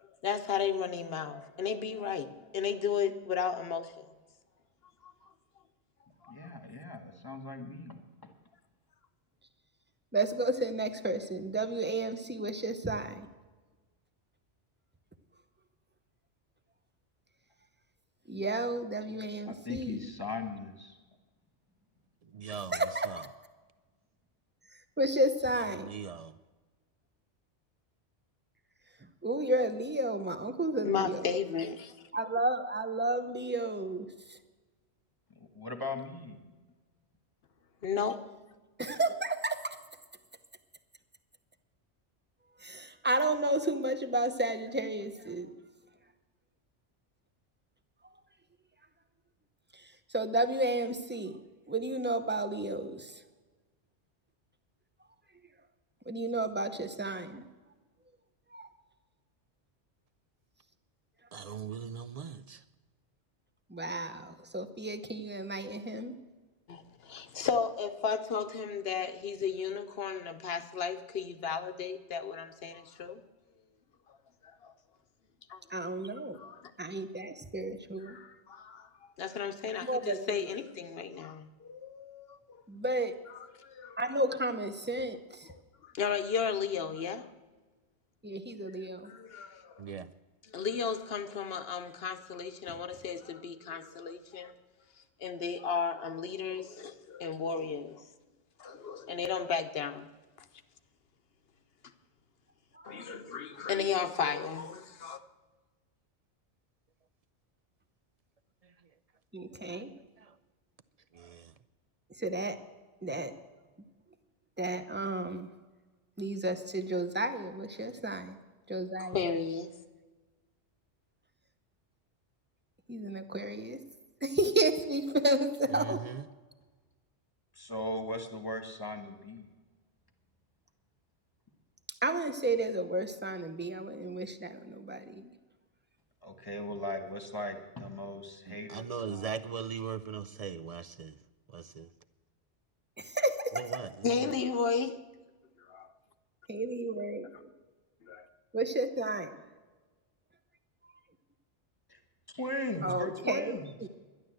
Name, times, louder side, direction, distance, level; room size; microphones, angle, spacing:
voice 1, 0.2-4.1 5.0-5.1 6.2-6.3 30.8-31.9 37.8-38.2 66.7-73.2 74.6-74.7 75.5-75.6 76.3-76.6 78.0-78.9 79.2-82.4 83.6-84.2 85.8-87.3 89.0-89.8 90.5-94.5 95.2-98.0 98.6-100.1 102.8-105.2 119.0-119.7 144.0-145.0 145.7-145.9 148.1-148.3, left 6 dB, 60° left, 1.0 m, -34 dB
voice 2, 6.3-8.3 19.5-21.0 35.4-36.5 127.5-129.5 136.2-139.3 151.9-152.0 152.3-153.9, left 2 dB, 20° left, 1.3 m, -39 dB
voice 3, 10.1-13.3 18.3-20.1 22.7-23.3 25.0-25.9 29.2-31.4 32.1-34.4 38.8-39.8 42.6-45.5 49.7-51.4 51.7-53.2 56.1-57.4 58.5-58.7 63.7-66.1 75.7-76.4 76.8-78.2 79.8-80.5 82.7-83.1 84.0-85.5 88.2-89.1 102.7-103.3 109.3-109.9 112.2-112.6 113.0-113.3 114.6-115.5 116.2-118.4 118.7-119.2 122.9-123.8 124.2-126.0 132.0-135.3 143.0-143.8 146.5-147.3 148.5-149.4 152.8-153.9, right 2 dB, 10° right, 0.6 m, -32 dB
voice 4, 22.2-23.2 25.7-26.4 61.3-62.6 89.8-90.1 109.7-110.4 111.1-111.5 125.7-126.2 138.5-141.2 141.5-141.9 143.6-143.9, right 7 dB, 65° right, 0.3 m, -40 dB
11.5 x 10.5 x 7.6 m
omnidirectional pair, 1.2 m